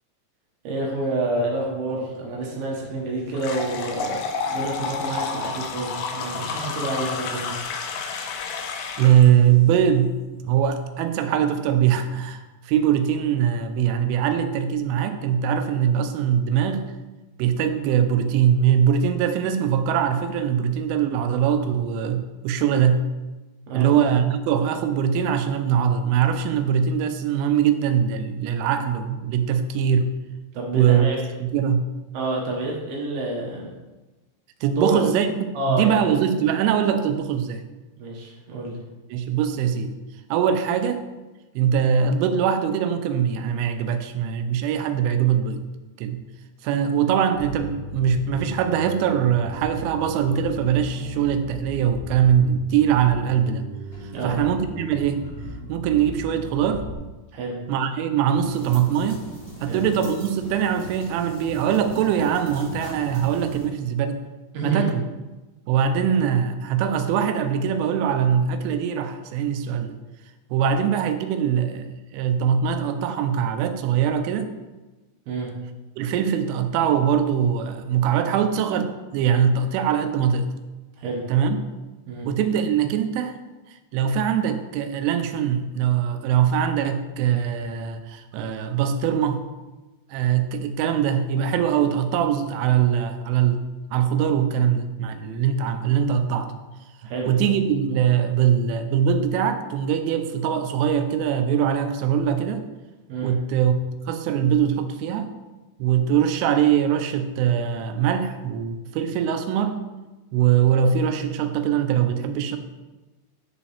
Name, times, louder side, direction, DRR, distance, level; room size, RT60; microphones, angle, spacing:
voice 1, 0.6-7.6 23.7-23.9 30.5-31.3 32.1-33.7 34.8-35.0 35.5-36.0 38.0-38.8 54.1-54.4 57.3-57.6 59.6-59.8 64.5-64.9 75.3-75.5 81.0-81.2 82.1-82.3 97.0-97.3 103.1-103.3, right 2 dB, 65° right, -3 dB, 3.1 m, -28 dB
sound 1, 3.3-9.3, left 5 dB, 80° left, 3.1 m, -30 dB
voice 2, 9.0-10.1 10.4-16.9 17.4-23.0 23.7-30.1 30.7-31.1 31.4-31.8 34.6-35.4 35.7-37.6 39.1-40.0 40.3-41.1 41.6-45.6 46.0-46.2 46.6-53.7 54.2-55.3 55.7-56.9 57.7-59.2 59.6-64.2 64.6-65.0 65.7-70.0 70.5-74.5 76.0-80.5 81.3-81.6 82.3-83.4 83.9-89.4 90.1-93.6 93.9-96.5 97.3-102.7 103.2-103.8 104.1-105.3 105.8-109.9 110.3-112.6, right 8 dB, 85° right, 8 dB, 3.1 m, -22 dB
Bass guitar, 47.4-57.0, equal, 55° left, 3.8 m, -37 dB
sound 2, 58.4-63.7, equal, 10° left, 1.2 m, -39 dB
11.0 x 5.0 x 3.3 m, 1.1 s
omnidirectional pair, 5.5 m